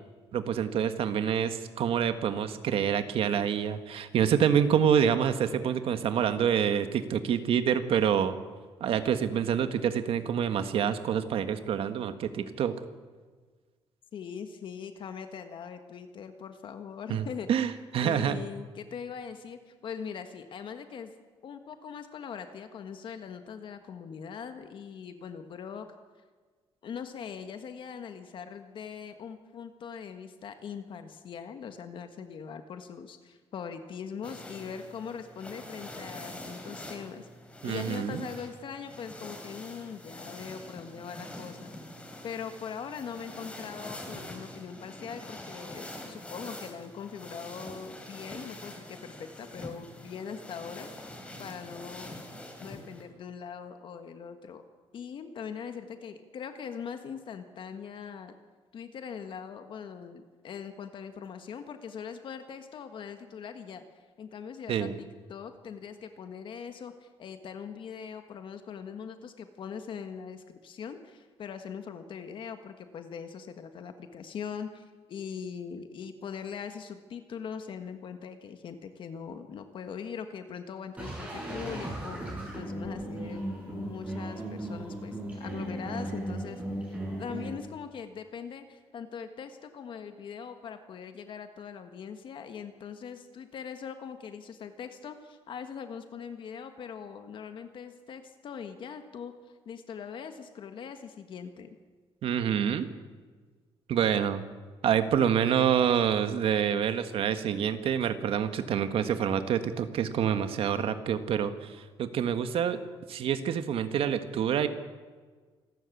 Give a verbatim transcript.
Pero pues entonces también es cómo le podemos creer aquí a la I A. Y no sé también cómo, digamos, hasta este punto cuando estamos hablando de TikTok y Twitter, pero allá que lo estoy pensando, Twitter sí tiene como demasiadas cosas para ir explorando, mejor que TikTok. Sí, sí, cámbiate al lado de Twitter, por favor. Mm. ¿Y qué te iba a decir? Pues mira, sí, además de que es un poco más colaborativa con esto de las notas de la comunidad y bueno, Grok, no sé, ella sería de analizar de un punto de vista imparcial, o sea, no dejarse llevar por sus favoritismos y ver cómo responde frente a distintos temas. Y a mí me pasa Ujú. algo extraño, pues como que mm, ya veo por dónde va la cosa. Pero por ahora no me he encontrado con una opinión parcial porque supongo que la han configurado bien, no puedo decir que perfecta, pero bien hasta ahora para no, no depender de un lado o del otro. Y también a decirte que creo que es más instantánea Twitter en el lado, bueno, en cuanto a la información, porque solo es poner texto o poner el titular y ya. En cambio, si vas a Sí. TikTok, tendrías que poner eso, editar un video, por lo menos con los mismos datos que pones en la descripción, pero hacerlo en formato de video, porque pues de eso se trata la aplicación, y, y ponerle a veces subtítulos, teniendo en cuenta de que hay gente que no, no puede oír o que de pronto va a entrar en tiempo público, personas así de muchas personas pues aglomeradas, entonces también es como que depende tanto del texto como del video para poder llegar a toda la audiencia y entonces Twitter es solo como que listo está el texto, a veces algunos ponen video, pero normalmente es texto y ya tú listo lo ves, scrolleas y siguiente. Ujú. Bueno, ahí por lo menos de ver los horarios siguiente me recuerda mucho también con ese formato de TikTok que es como demasiado rápido, pero lo que me gusta sí es que se fomente la lectura y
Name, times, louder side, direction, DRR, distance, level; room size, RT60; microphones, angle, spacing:
voice 1, 0.3-8.3 8.8-12.7 17.1-18.4 37.6-38.2 64.7-64.9 102.2-102.9 103.9-104.4 104.8-112.8 113.1-114.7, right 8 dB, 65° right, 9 dB, 1.6 m, -27 dB
voice 2, 14.1-17.5 18.0-21.1 21.4-25.9 26.8-37.3 37.6-41.7 42.2-52.2 52.6-54.6 54.9-58.3 58.7-63.8 64.2-82.2 82.5-86.6 86.9-99.3 99.6-101.7, left 7 dB, 55° left, 8 dB, 1.6 m, -41 dB
sound 1, 34.2-53.0, left 1 dB, 10° left, 3.3 m, -45 dB
sound 2, 81.0-87.5, right 1 dB, 15° right, 7.2 m, -36 dB
26.5 x 13.5 x 8.4 m, 1.5 s
cardioid pair, 160°, 10 cm